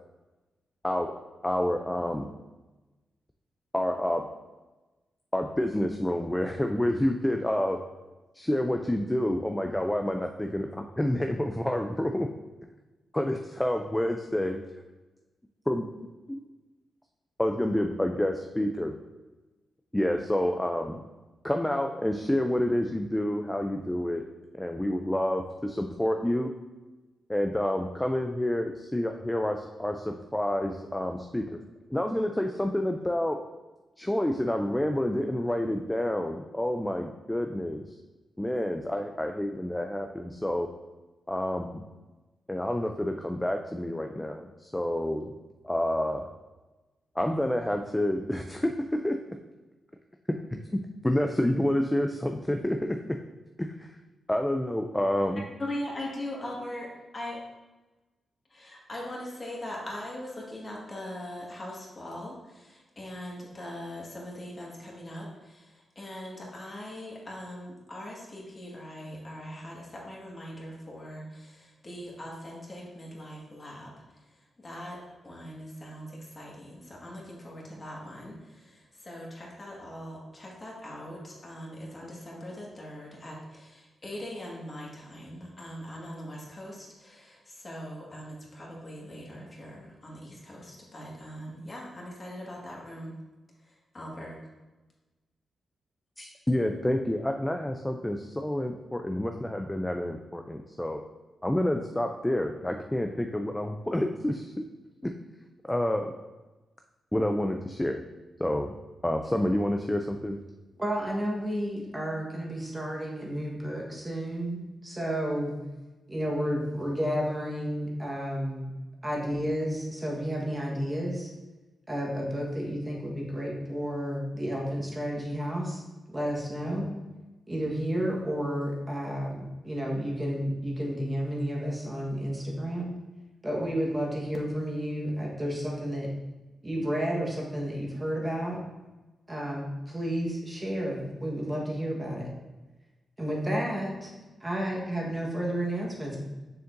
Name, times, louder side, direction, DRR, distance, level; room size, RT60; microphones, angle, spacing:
voice 1, 1.4-2.3 3.7-4.2 5.3-7.8 8.3-12.3 13.1-14.6 15.7-15.8 17.4-18.9 19.9-21.0 21.4-24.2 24.5-26.5 27.3-31.6 31.9-33.4 34.0-37.8 38.4-40.7 41.3-41.8 42.5-45.3 45.6-46.3 47.2-48.7 49.0-49.2 50.7-50.8 51.0-53.0 53.6-53.9 54.3-55.4 96.2-101.0 101.4-104.6 105.6-106.1 107.1-108.0 108.4-108.7 109.0-110.4, left 1 dB, 10° left, 4 dB, 0.4 m, -28 dB
voice 2, 55.6-56.9 57.1-57.4 58.5-74.0 74.6-75.0 75.2-93.1 93.9-94.3, left 1 dB, 30° left, -3 dB, 1.7 m, -41 dB
voice 3, 110.8-115.6 116.1-118.7 119.0-121.3 121.9-125.8 126.1-126.9 127.5-132.9 133.4-136.1 136.6-138.6 139.3-142.3 143.2-144.1 144.4-146.2, equal, 15° right, -2 dB, 1.3 m, -31 dB
6.9 x 6.5 x 2.6 m, 1.1 s
wide cardioid pair, 130°, 0 cm